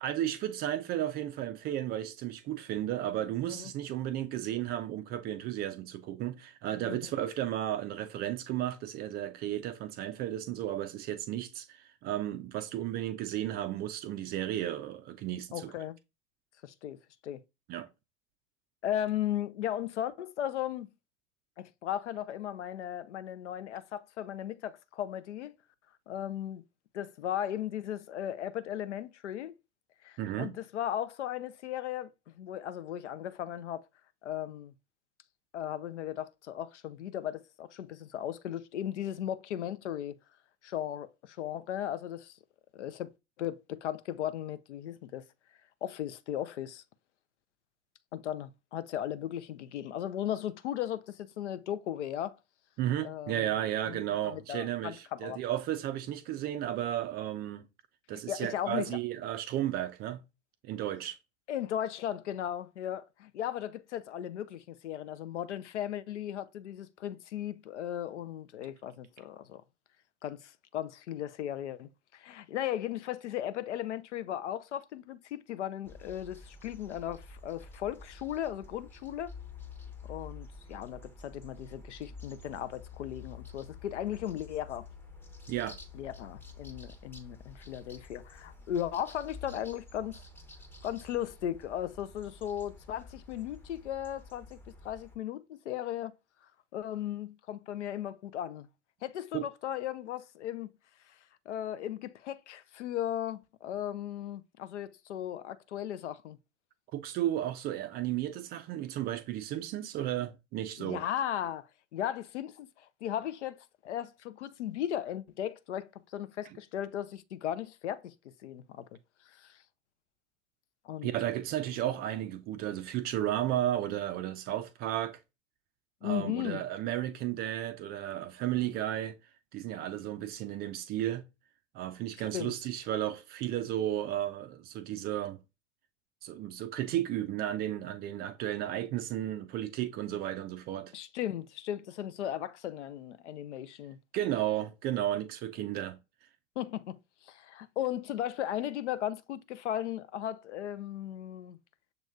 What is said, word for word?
Also ich würde Seinfeld auf jeden Fall empfehlen, weil ich es ziemlich gut finde, aber du musst es Mhm. nicht unbedingt gesehen haben, um Curb Your Enthusiasm zu gucken. Äh, da wird Mhm. zwar öfter mal eine Referenz gemacht, dass er der Creator von Seinfeld ist und so, aber es ist jetzt nichts, ähm, was du unbedingt gesehen haben musst, um die Serie äh, genießen zu können. Okay, verstehe, verstehe. Ja. Ähm, ja, und sonst, also ich brauche ja noch immer meine, meinen neuen Ersatz für meine Mittagscomedy. Ähm, das war eben dieses äh, Abbott Elementary. Und Mhm. das war auch so eine Serie, wo, also wo ich angefangen habe, ähm, äh, habe ich mir gedacht, so auch schon wieder, aber das ist auch schon ein bisschen so ausgelutscht, eben dieses Mockumentary-Genre, Genre, also das ist ja be bekannt geworden mit, wie hieß denn das? Office, The Office. Und dann hat es ja alle möglichen gegeben. Also wo man so tut, als ob das jetzt eine Doku wäre, Mhm. Ja, ja, ähm, ja, genau. mit Ich der erinnere mich. Der The Handkamera. Office habe ich nicht gesehen, aber ähm, das ist Ja, ja ich auch nicht. quasi äh, Stromberg, ne? In Deutsch. In Deutschland, genau, ja. Ja, aber da gibt es jetzt alle möglichen Serien. Also Modern Family hatte dieses Prinzip äh, und äh, ich weiß nicht, so, also ganz, ganz viele Serien. Naja, jedenfalls diese Abbott Elementary war auch so auf dem Prinzip. Die waren in, äh, das spielt in einer äh, Volksschule, also Grundschule. Und ja, und da gibt es halt immer diese Geschichten mit den Arbeitskollegen und so. Also es geht eigentlich um Lehrer. Ja. Lehrer in, in, in Philadelphia. Ja, fand ich dann eigentlich ganz, ganz lustig. Also so, so zwanzig-minütige, zwanzig bis dreißig Minuten Serie ähm, kommt bei mir immer gut an. Hättest du noch da irgendwas im, äh, im Gepäck für, ähm, also jetzt so aktuelle Sachen? Guckst du auch so eher animierte Sachen, wie zum Beispiel die Simpsons oder nicht so? Ja, ja, die Simpsons, die habe ich jetzt erst vor kurzem wiederentdeckt, weil ich habe dann festgestellt, dass ich die gar nicht fertig gesehen habe. Ja, Und da gibt's natürlich auch einige gute, also Futurama oder, oder South Park ähm, mhm, oder American Dad oder Family Guy, die sind ja alle so ein bisschen in dem Stil. Äh, finde ich ganz stimmt. lustig, weil auch viele so, äh, so diese so, so Kritik üben, ne, an den, an den aktuellen Ereignissen, Politik und so weiter und so fort. Stimmt, stimmt. Das sind so Erwachsenen-Animation. Genau, genau, nichts für Kinder. Und zum Beispiel eine, die mir ganz gut gefallen hat, ähm,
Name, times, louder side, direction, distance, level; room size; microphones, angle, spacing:
voice 1, 0.0-15.7 17.7-17.9 30.2-30.5 52.8-57.6 58.1-60.2 60.6-61.2 85.5-85.8 99.3-99.5 106.9-111.0 121.0-125.2 126.0-129.2 129.5-131.2 131.7-135.4 136.2-140.9 144.1-146.0, right 12 dB, 25° right, 0.3 m, -33 dB
voice 2, 15.5-16.0 16.6-17.0 17.2-17.4 18.8-20.9 21.6-25.5 26.1-26.6 26.9-29.5 30.0-32.1 32.3-33.8 34.2-34.7 35.5-40.2 40.6-42.4 42.7-43.1 43.4-45.3 45.8-46.8 48.1-52.4 53.0-53.5 53.9-55.4 58.1-58.9 61.5-69.6 70.2-79.3 80.1-84.9 85.9-90.2 90.8-94.6 94.8-96.1 96.7-98.7 99.0-100.7 101.5-106.4 110.8-111.7 111.9-113.6 113.8-118.1 118.4-118.9 119.3-119.6 120.8-121.1 126.0-126.6 132.3-132.5 140.9-144.0 146.6-147.0 147.2-151.6, left 11 dB, 70° left, 0.5 m, -36 dB
sound 1, 75.8-95.2, left 4 dB, 5° left, 0.7 m, -49 dB
6.6 x 2.9 x 2.4 m
figure-of-eight pair, 85°, 36 cm